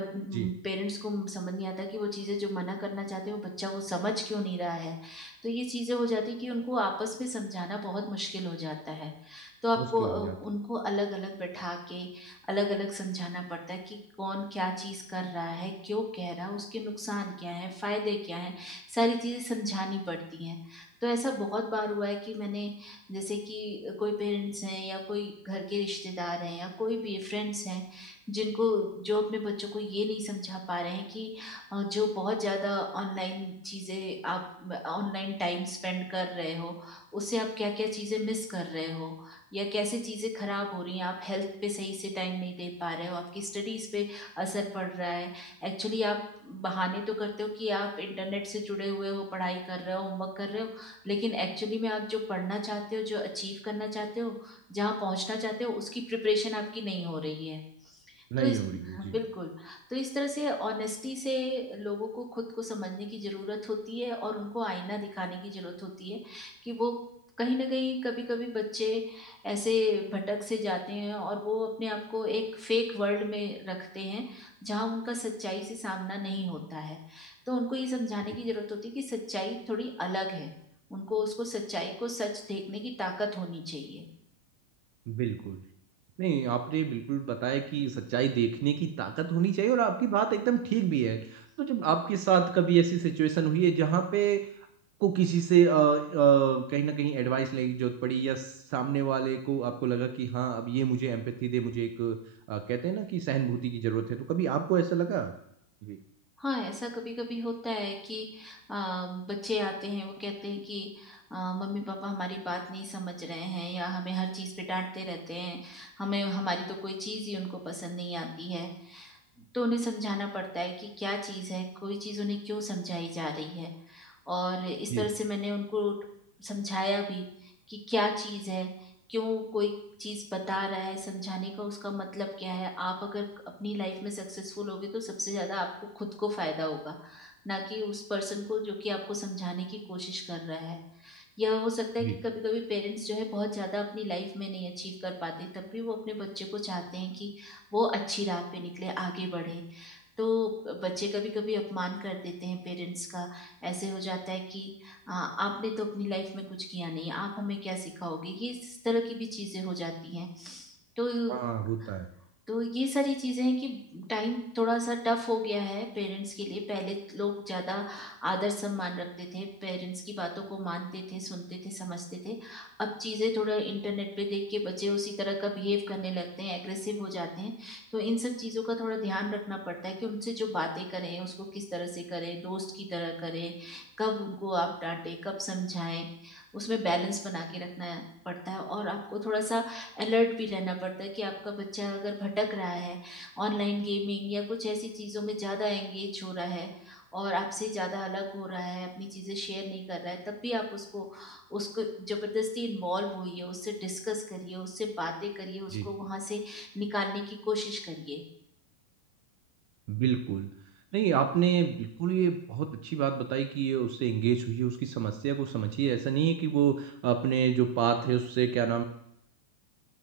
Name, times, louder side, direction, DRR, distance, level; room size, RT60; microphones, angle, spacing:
voice 1, 0.0-67.0 67.4-80.5 80.9-84.1 106.4-119.2 119.5-125.9 126.4-129.7 130.0-133.3 133.6-161.3 161.8-161.9 162.5-208.2, left 1 dB, ahead, 0 dB, 1.6 m, -33 dB
voice 2, 9.8-10.3 58.3-59.2 85.1-85.6 86.2-94.4 95.0-102.2 102.5-105.3 105.8-106.0 124.9-125.1 142.0-142.1 161.3-162.1 205.7-205.9 209.9-210.5 210.9-218.8, right 9 dB, 45° right, 10 dB, 0.5 m, -27 dB
11.0 x 6.9 x 2.5 m, 0.71 s
figure-of-eight pair, 90°, 0 cm